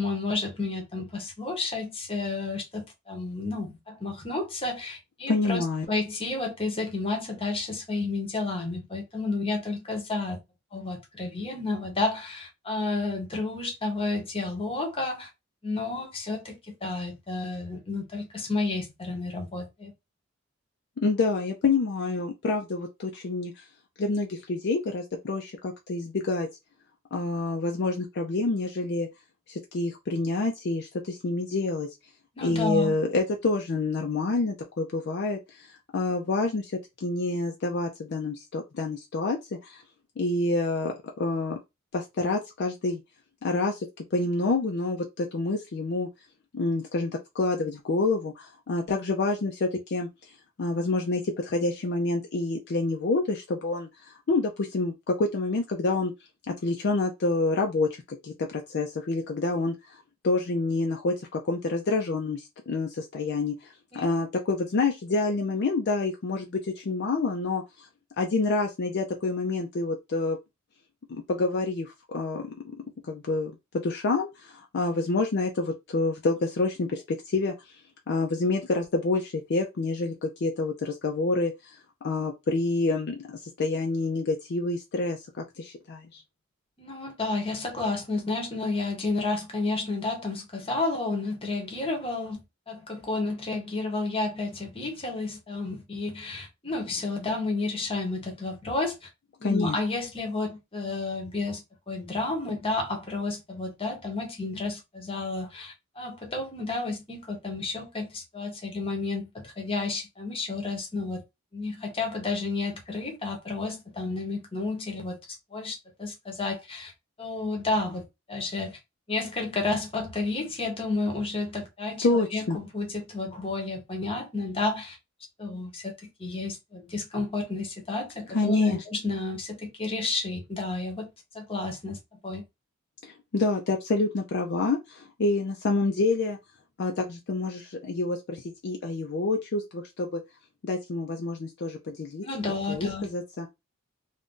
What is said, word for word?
он может меня там послушать, э, что-то там, ну, отмахнуться и просто Понимаю. пойти вот и заниматься дальше своими делами. Поэтому, ну, я только за такого откровенного, да, а, дружного диалога, но все-таки, да, это, ну, только с моей стороны работает. Да, я понимаю. Правда, вот очень для многих людей гораздо проще как-то избегать, а, возможных проблем, нежели все таки их принять и что-то с ними делать. Ну да, И э, это тоже нормально, такое бывает. А, важно все таки не сдаваться в данном ситу в данной ситуации и, э, э, постараться каждый раз все таки понемногу, но вот эту мысль ему, м, скажем так, вкладывать в голову. А, также важно все таки а, возможно, найти подходящий момент и для него, то есть чтобы он, ну, допустим, в какой-то момент, когда он отвлечен от э, рабочих каких-то процессов или когда он тоже не находится в каком-то раздраженном сит- э, состоянии. А, Такой вот, знаешь, идеальный момент, да, их может быть очень мало, но один раз, найдя такой момент и вот э, м, поговорив а, м, как бы по душам, а, возможно, это вот э, в долгосрочной перспективе а, возымеет гораздо больше эффект, нежели какие-то вот разговоры а, при м, состоянии негатива и стресса. Как ты считаешь? ну да, я согласна. Знаешь, ну я один раз, конечно, да, там сказала, он отреагировал так, как он отреагировал, я опять обиделась там, и, ну, все, да, мы не решаем этот вопрос. Ну, а Конечно. если вот, э, без такой драмы, да, а просто вот, да, там один раз сказала, а потом, да, возникла там еще какая-то ситуация или момент подходящий, там еще раз, ну вот, не хотя бы даже не открыто, а просто там намекнуть или вот вскользь что-то сказать. То да, вот даже несколько раз повторить, я думаю, уже тогда Точно. человеку будет вот более понятно, да, что все-таки есть вот дискомфортная ситуация, которую Конечно. нужно все-таки решить. Да, я вот согласна с тобой. Да, ты абсолютно права. И на самом деле, а, также ты можешь его спросить и о его чувствах, чтобы дать ему возможность тоже Ну поделиться, да, как-то да. высказаться.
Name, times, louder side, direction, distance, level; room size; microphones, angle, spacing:
voice 1, 0.0-10.4 10.7-15.3 15.6-19.9 32.4-32.9 63.9-64.0 86.8-99.1 99.4-111.2 111.5-115.2 115.5-116.9 117.2-118.8 119.1-125.0 125.4-131.1 131.3-132.4 142.2-143.1, left 3 dB, 25° left, 0.8 m, -31 dB
voice 2, 5.3-5.9 21.0-23.6 24.0-26.5 27.1-29.1 29.5-31.9 32.4-35.7 35.9-36.7 37.0-39.8 40.2-41.6 41.9-43.0 43.4-46.1 46.5-50.1 50.6-56.1 56.5-67.9 68.2-70.4 71.1-72.5 73.1-73.5 73.8-77.5 78.1-81.8 82.0-86.2 99.4-99.8 122.0-122.6 128.3-128.8 133.0-136.4 136.8-140.2 140.6-142.2 142.7-143.5, left 3 dB, 55° left, 0.4 m, -28 dB
2.5 x 2.2 x 3.5 m
head